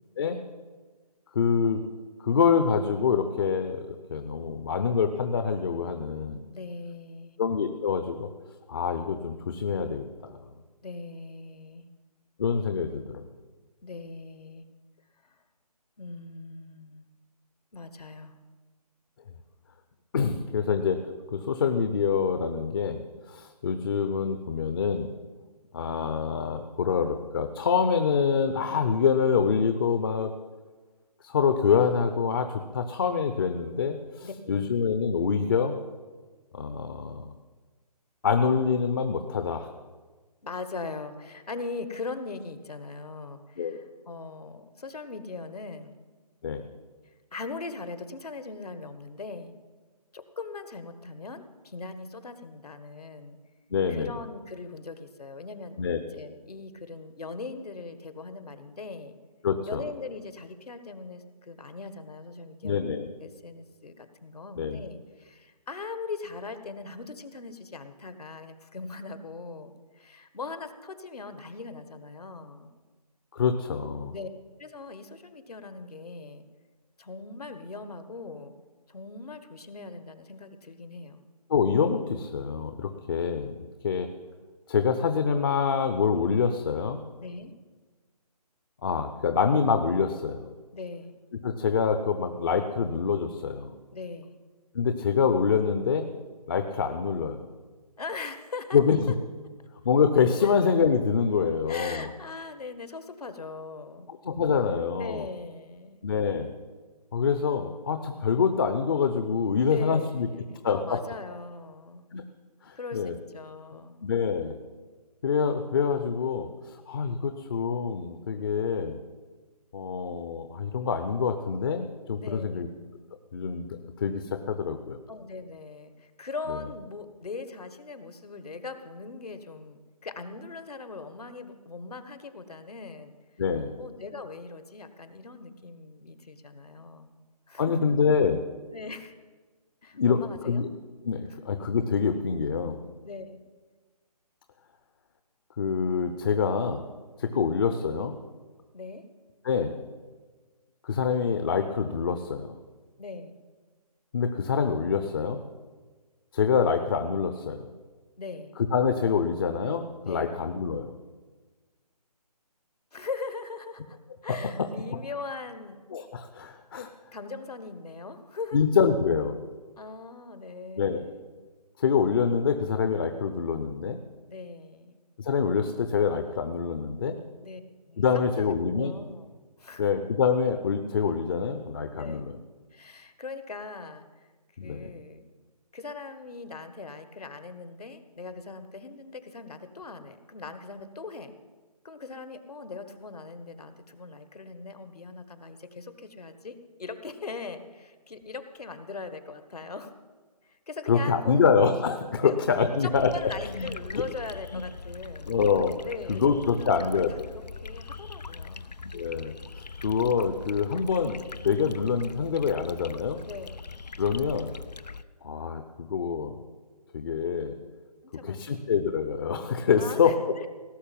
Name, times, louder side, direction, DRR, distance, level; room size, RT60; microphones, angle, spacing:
voice 1, 1.3-1.8 2.2-6.4 7.4-8.3 8.7-10.4 12.4-13.3 20.1-21.0 21.3-25.1 25.7-30.3 31.2-35.8 36.5-37.3 38.2-39.7 43.6-43.8 46.4-46.7 53.7-54.1 55.8-56.0 59.4-59.8 62.6-63.1 64.6-64.8 73.3-74.1 81.5-83.6 83.8-84.1 84.7-87.0 88.8-90.5 91.4-93.7 94.7-96.1 96.5-97.5 98.7-99.1 99.8-102.1 104.1-105.3 106.0-106.5 107.1-110.3 110.6-111.0 112.1-112.2 112.6-113.1 113.7-114.5 115.2-119.0 119.7-122.7 123.3-125.0 126.5-126.6 133.4-133.7 137.6-138.4 139.9-140.7 141.0-142.8 145.6-146.8 147.2-148.2 149.4-149.8 150.8-152.6 154.1-155.4 156.3-157.7 158.7-160.9 164.3-165.0 165.9-166.9 168.5-169.4 170.8-171.0 171.8-174.0 175.2-177.2 178.0-179.0 179.8-182.3 184.6-185.0 200.9-204.0 204.5-204.6 205.3-205.8 206.1-207.1 208.9-209.4 209.8-213.2 214.0-214.5 215.2-216.4 216.9-217.6 218.2-220.5, left 6 dB, 35° left, 8 dB, 0.8 m, -26 dB
voice 2, 6.5-7.4 10.8-11.9 13.8-14.7 15.2-15.4 16.0-17.0 17.7-18.4 34.2-34.7 40.4-45.9 47.3-49.5 50.1-53.4 53.9-55.8 56.1-59.1 59.7-62.8 63.2-72.7 74.1-74.3 74.6-76.4 77.0-78.5 78.9-81.2 87.2-87.5 90.7-91.1 93.9-94.4 98.0-98.8 100.4-100.5 101.7-104.1 104.9-106.0 109.7-112.0 112.7-114.0 122.2-122.7 125.1-133.1 133.8-137.1 137.5-137.9 138.7-139.1 139.8-140.6 143.0-143.4 148.7-149.0 153.0-153.4 158.2-158.5 160.0-160.4 162.9-164.0 164.2-165.9 167.1-168.6 169.8-171.2 174.3-174.9 177.4-177.6 177.9-179.3 179.6-179.9 181.9-182.3 182.7-184.3 184.6-185.2 185.7-191.3 191.8-199.9 200.4-201.4 202.2-205.4 205.8-208.7 213.2-213.5 214.1-214.2 218.0-218.6 219.8-220.5, left 4 dB, 70° left, 10 dB, 1.5 m, -40 dB
sound 1, 202.9-215.0, left 4 dB, 90° left, 0.7 m, -41 dB
17.5 x 6.5 x 9.2 m, 1.4 s
figure-of-eight pair, 155°, 21 cm